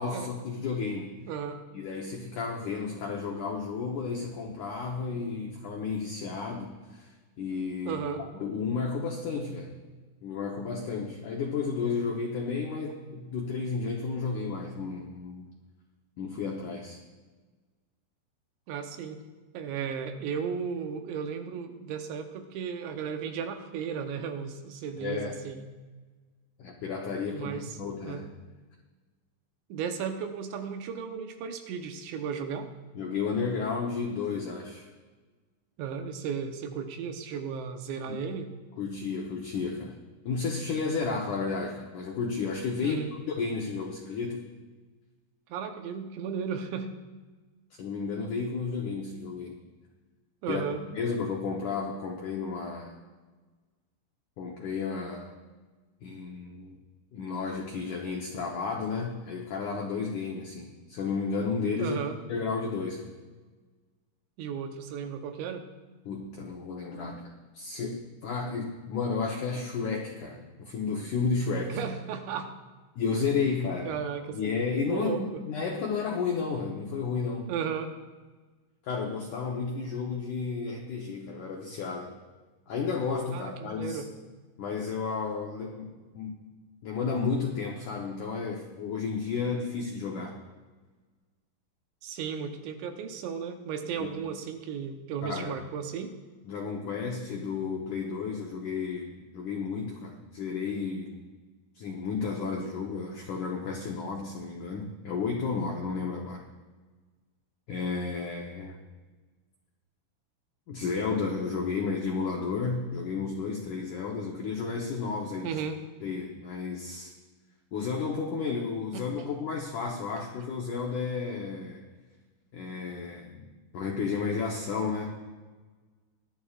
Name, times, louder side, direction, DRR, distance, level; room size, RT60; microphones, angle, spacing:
voice 1, 0.0-1.1 1.7-7.1 7.4-8.0 8.3-9.7 10.2-15.5 16.2-17.0 25.0-25.4 26.6-28.3 32.9-34.9 38.1-38.2 38.8-40.0 40.3-44.4 47.8-49.6 50.5-50.7 50.9-53.0 54.4-55.3 56.0-56.8 57.1-62.0 62.3-63.0 66.1-71.8 73.0-73.9 74.3-77.5 78.8-82.1 82.7-84.0 84.6-86.3 86.8-90.4 94.0-94.1 95.2-95.6 96.4-101.3 101.8-106.4 107.7-108.8 110.7-115.5 116.0-117.1 117.7-121.8 122.5-123.5 123.7-125.1, left 5 dB, 80° left, 0 dB, 1.7 m, -32 dB
voice 2, 1.3-1.6 7.9-8.2 18.7-19.2 19.5-25.7 27.3-27.8 28.0-28.2 29.7-32.7 35.8-38.5 42.8-43.1 45.5-46.9 50.4-50.8 61.8-62.2 64.4-65.7 71.7-72.5 73.3-73.4 73.8-74.4 74.9-75.4 77.5-78.0 83.3-84.1 92.0-96.2 115.4-115.8 118.9-119.1, right 6 dB, 85° right, 6 dB, 3.2 m, -35 dB
20.5 x 11.5 x 2.4 m, 1.3 s
omnidirectional pair, 5.0 m